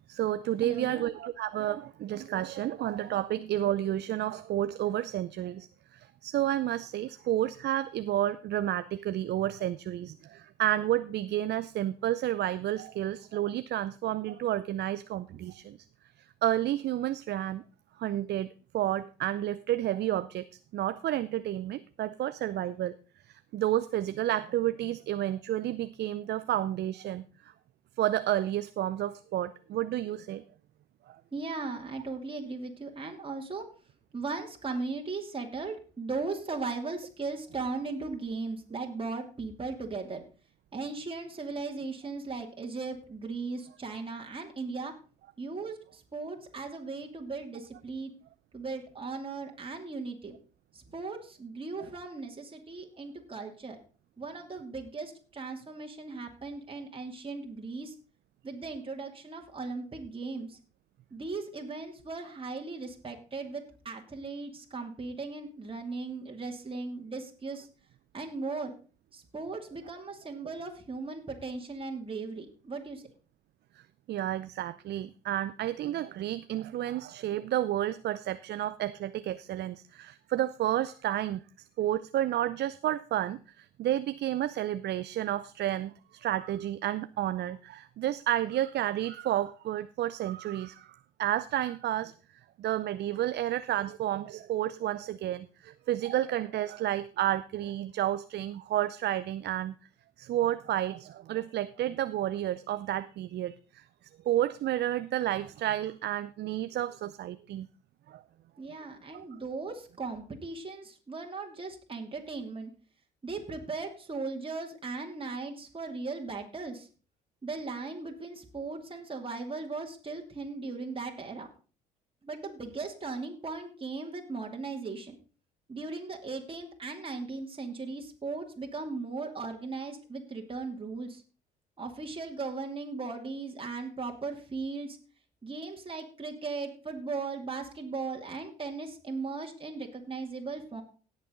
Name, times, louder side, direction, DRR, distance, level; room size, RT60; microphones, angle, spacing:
voice 1, 0.1-15.8 16.2-17.6 18.0-23.0 23.2-27.5 28.0-30.4 31.1-31.2 51.8-51.9 73.8-81.4 81.8-92.1 92.6-99.7 100.2-103.8 104.2-107.7 108.1-108.2 108.7-108.8 109.1-109.4, right 13 dB, 55° right, 14 dB, 0.6 m, -31 dB
voice 2, 0.6-1.0 31.3-33.7 34.1-40.2 40.7-44.9 45.4-48.1 48.5-50.3 50.7-53.8 54.2-57.9 58.4-60.6 61.1-67.7 68.1-68.7 69.1-73.0 108.6-112.7 113.2-116.9 117.4-121.5 122.2-125.1 125.7-131.2 131.8-135.0 135.4-140.8, right 4 dB, 25° right, 1 dB, 2.6 m, -37 dB
17.5 x 6.4 x 3.8 m, 0.36 s
hypercardioid pair, 60°, 21 cm